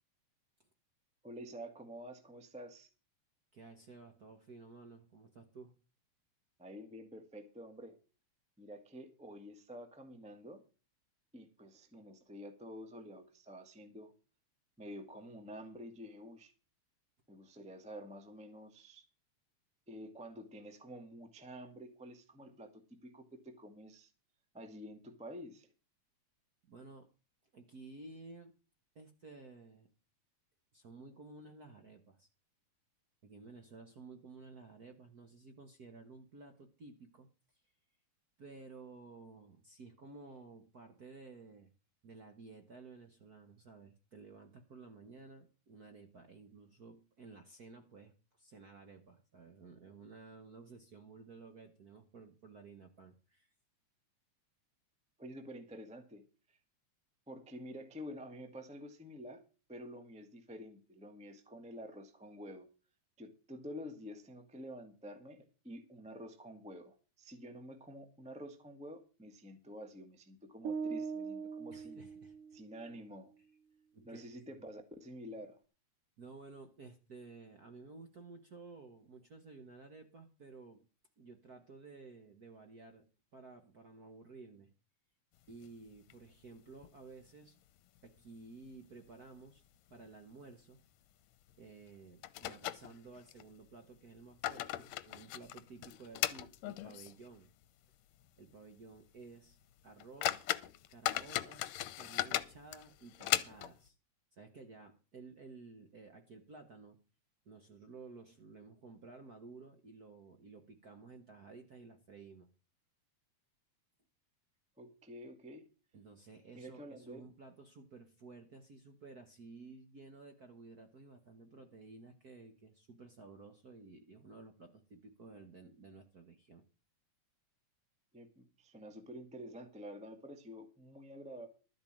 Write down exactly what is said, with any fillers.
Hola Isa, ¿cómo vas? ¿Cómo estás? ¿Qué hay, Seba? Todo fino, mano. ¿Cómo estás tú? Ahí, bien, perfecto, hombre. Mira que hoy estaba caminando y pues en este día todo soleado que estaba haciendo me dio como un hambre y yo dije, uy, me gustaría saber más o menos eh, cuando tienes como mucha hambre, ¿cuál es como el plato típico que te comes allí en tu país? Bueno, aquí este, son muy comunes las arepas. Aquí en Venezuela son muy comunes las arepas. No sé si considerarlo un plato típico, pero sí es como parte de, de la dieta del venezolano, ¿sabes? Te levantas por la mañana, una arepa, e incluso en la cena puedes cenar arepa, ¿sabes? Es una, una obsesión muy de lo que tenemos por, por la harina pan. Oye, súper interesante, porque mira que bueno, a mí me pasa algo similar, pero lo mío es diferente, lo mío es con el arroz con huevo. Yo todos los días tengo que levantarme y un arroz con huevo. Si yo no me como un arroz con huevo, me siento vacío, me siento como triste, me siento como sin, sin ánimo. No sé si te Ok. pasa algo similar. No, bueno, este, a mí me gusta mucho, mucho desayunar arepas, pero yo trato de, de variar para, para no aburrirme. Y, por ejemplo, a veces aquí preparamos para el almuerzo, eh, ya pasando al segundo plato que es el más fuerte, un plato típico de aquí, el Atrás. pabellón. El pabellón es arroz, caraotas, carne mechada y tajadas. Sabes que allá, el, el, eh, aquí el plátano, nosotros lo, lo solemos comprar maduro y lo, y lo picamos en tajaditas y las freímos. Ok, ok. Entonces, Mira que eso, eso hablando es un de... plato súper fuerte, así súper así, lleno de carbohidratos y bastante proteínas, que, que es súper sabroso y, y es uno de los platos típicos del- de, de nuestra región. eh, Suena súper interesante, la verdad me pareció muy agradable,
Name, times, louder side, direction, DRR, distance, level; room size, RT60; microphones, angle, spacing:
voice 1, 1.2-2.9 6.6-8.0 8.6-10.6 11.3-14.1 14.8-16.5 17.3-19.1 19.9-24.1 24.5-25.7 55.2-56.6 57.3-59.4 59.7-62.7 63.2-72.1 72.5-73.3 74.0-75.6 114.8-115.6 116.5-117.3 128.1-131.5, equal, 10° right, 7 dB, 0.3 m, -49 dB
voice 2, 3.5-5.7 26.7-27.1 27.5-28.5 28.9-29.9 30.7-32.3 33.2-37.3 38.4-41.7 42.0-53.5 71.7-72.3 73.9-74.7 76.2-80.8 81.2-83.0 83.3-84.7 85.5-87.6 88.0-89.6 89.9-90.8 91.6-97.5 98.4-99.6 99.8-100.4 100.9-103.9 104.3-107.0 107.4-112.5 115.9-126.6, right 3 dB, 55° right, 6 dB, 1.0 m, -54 dB
sound 1, 70.6-72.8, right 5 dB, 80° right, 1.2 m, -41 dB
sound 2, 85.5-86.5 86.8-86.9 87.2-87.3 88.0-88.4 88.7-88.9 89.5-89.7 90.0-90.2 91.5-91.6 92.2-93.4 94.1-97.3 97.6-97.7 98.3-98.4 98.8-99.0 99.5-99.6 100.0-103.9, left 14 dB, 75° left, 1.9 m, -38 dB
12.5 x 5.4 x 8.7 m, 0.35 s
omnidirectional pair, 3.3 m